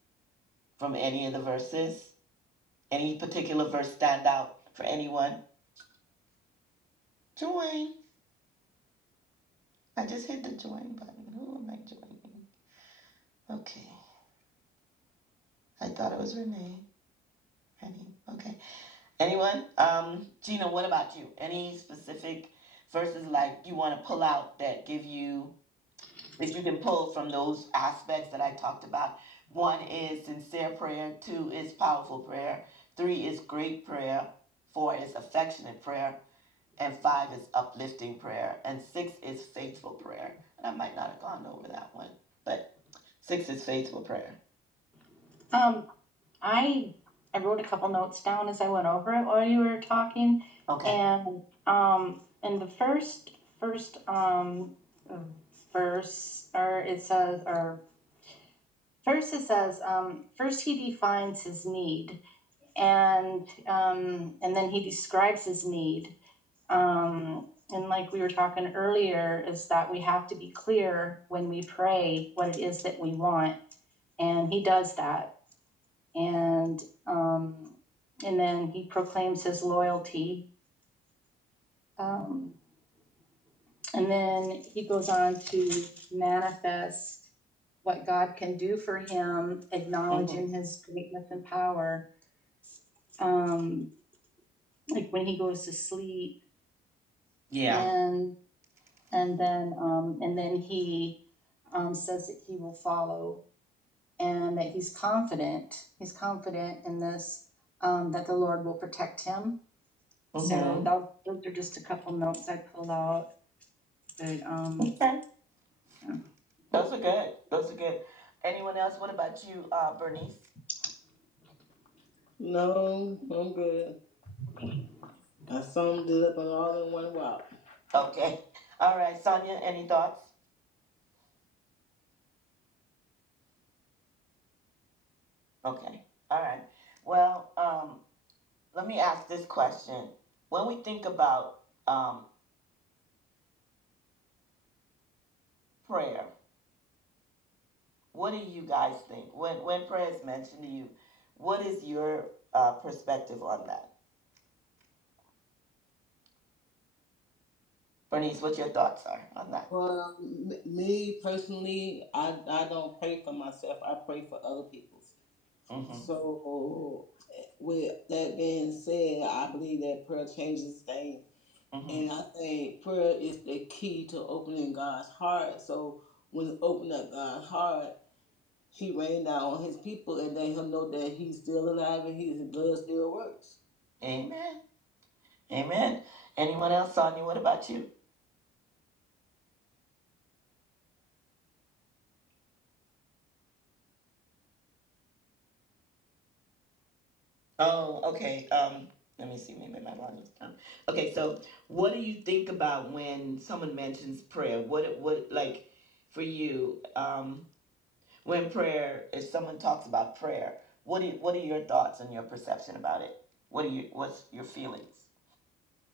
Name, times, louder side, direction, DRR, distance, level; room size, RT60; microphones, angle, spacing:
voice 1, 0.8-2.1 2.9-4.5 4.7-5.4 7.4-7.9 10.0-11.8 12.3-12.4 12.8-13.0 13.5-14.1 15.8-16.8 17.8-25.5 26.4-34.3 34.7-36.1 36.8-40.3 40.6-42.1 42.5-42.6 43.2-44.3 50.7-51.0 90.1-90.4 97.5-97.9 110.3-110.9 114.8-115.2 116.7-120.3 127.9-130.1 135.6-136.0 136.3-136.6 137.1-138.0 138.7-140.1 140.5-141.5 141.9-142.2 145.9-146.3 148.1-150.9 151.4-152.3 152.5-153.8 158.1-159.6 165.7-166.1 171.7-172.0 184.0-184.6 185.5-187.8 197.6-198.8 199.2-205.6 206.1-207.4 208.2-210.5 210.9-213.1 213.5-214.8, right 3 dB, 15° right, 3 dB, 3.0 m, -32 dB
voice 2, 26.0-26.4 45.5-45.8 46.4-46.9 47.3-51.4 51.7-52.1 52.4-53.2 53.6-54.7 55.1-55.3 55.7-57.8 58.2-58.4 59.0-62.2 62.8-66.1 66.7-67.4 67.7-73.6 74.2-75.3 76.1-76.8 77.1-77.8 78.2-80.4 82.0-82.5 83.9-87.1 87.8-92.0 93.2-93.9 94.9-96.3 97.7-98.3 99.1-101.1 101.7-103.4 104.2-107.4 107.8-109.6 110.4-113.2 114.2-114.9 116.0-116.2 124.4-124.9, right 1 dB, 10° left, -1 dB, 3.4 m, -30 dB
voice 3, 122.4-124.0 125.5-127.8 159.7-164.8 165.9-167.0 167.3-171.2 171.9-175.9 176.3-177.9 178.7-183.5, left 3 dB, 40° left, 2 dB, 2.9 m, -33 dB
9.6 x 5.1 x 7.1 m, 0.42 s
cardioid pair, 110°, 17 cm